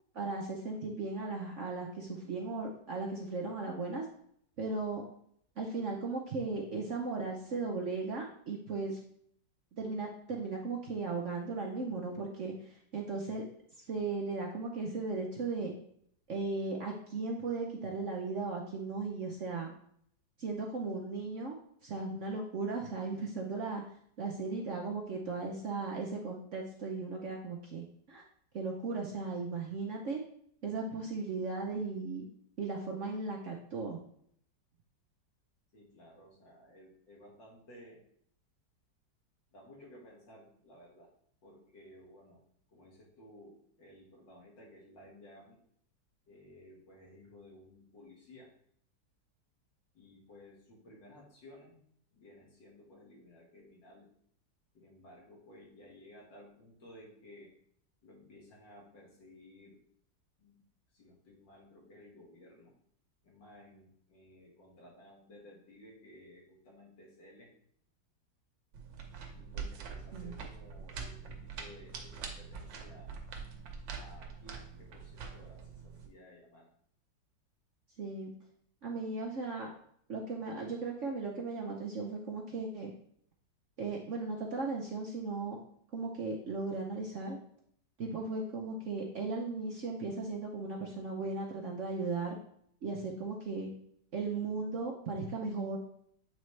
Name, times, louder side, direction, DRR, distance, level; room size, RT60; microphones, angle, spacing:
voice 1, 0.1-4.1 4.6-5.0 5.6-9.0 9.7-13.4 13.9-15.7 16.3-19.7 20.4-21.5 21.8-23.8 24.2-28.2 28.5-30.2 30.6-32.3 32.6-34.0 70.1-70.4 78.0-78.3 78.8-79.7 80.1-82.9 83.8-85.6 85.9-87.4 88.0-92.4 92.8-93.7 94.1-95.8, right 3 dB, 60° right, 0 dB, 0.8 m, -36 dB
voice 2, 35.7-38.0 39.5-41.1 41.4-42.4 42.7-45.6 46.3-48.5 49.9-51.8 52.1-54.1 54.7-57.5 58.0-59.8 60.4-60.6 60.9-62.7 63.2-67.5 69.3-73.1 73.9-76.7, left 1 dB, 80° left, -2 dB, 2.5 m, -56 dB
sound 1, 68.7-76.1, right 5 dB, 85° right, 1.6 m, -44 dB
8.1 x 3.9 x 3.2 m, 0.66 s
omnidirectional pair, 2.0 m